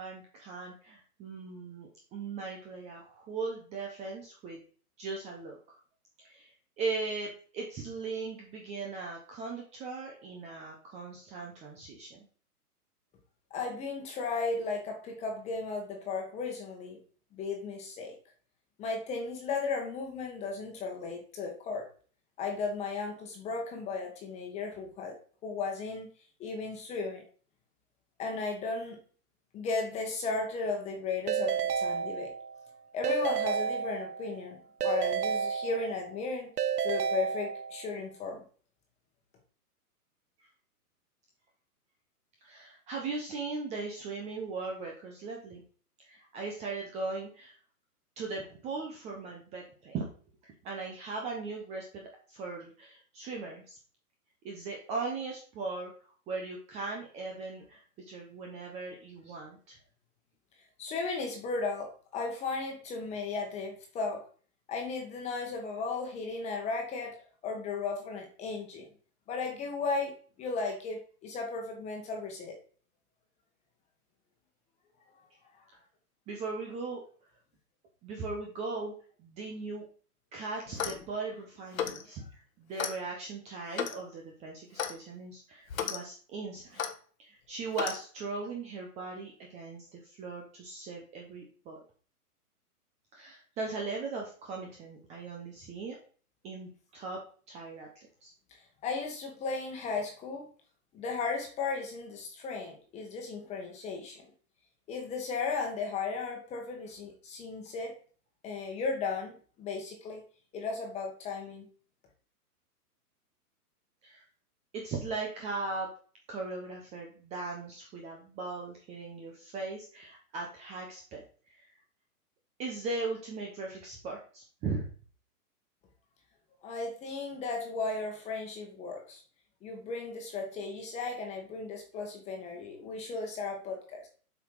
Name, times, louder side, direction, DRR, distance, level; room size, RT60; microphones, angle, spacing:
voice 1, 0.0-4.6 5.0-5.8 6.2-12.2 42.4-45.6 46.1-47.6 48.2-50.1 50.4-53.8 54.4-55.9 56.3-59.8 76.3-77.0 78.0-78.9 79.2-79.8 80.3-86.8 87.2-91.8 93.1-96.0 96.4-97.2 97.5-98.3 114.0-114.2 114.7-115.9 116.3-121.7 122.6-124.9, right 3 dB, 15° right, 0 dB, 1.1 m, -39 dB
voice 2, 13.5-17.0 17.3-18.2 18.8-21.9 22.4-26.1 26.4-27.2 28.2-29.0 29.5-32.3 32.9-36.5 36.8-38.4 60.8-64.2 64.7-67.2 67.4-68.9 69.3-70.1 70.4-72.6 98.8-100.5 100.9-104.2 104.9-108.0 108.4-110.2 110.5-111.7 126.6-129.2 129.6-134.1, left 4 dB, 15° left, 3 dB, 1.6 m, -35 dB
Keyboard (musical) / Ringtone, 31.3-32.6 33.0-34.4 34.8-36.2 36.6-37.9, right 7 dB, 85° right, 1.0 m, -31 dB
Clock, 80.7-81.1 81.7-82.0 82.8-83.0 83.7-84.0 84.8-85.0 85.7-86.0 86.8-86.9 87.7-88.0, left 8 dB, 60° left, 1.5 m, -34 dB
8.0 x 5.8 x 4.8 m, 0.42 s
hypercardioid pair, 150°, 46 cm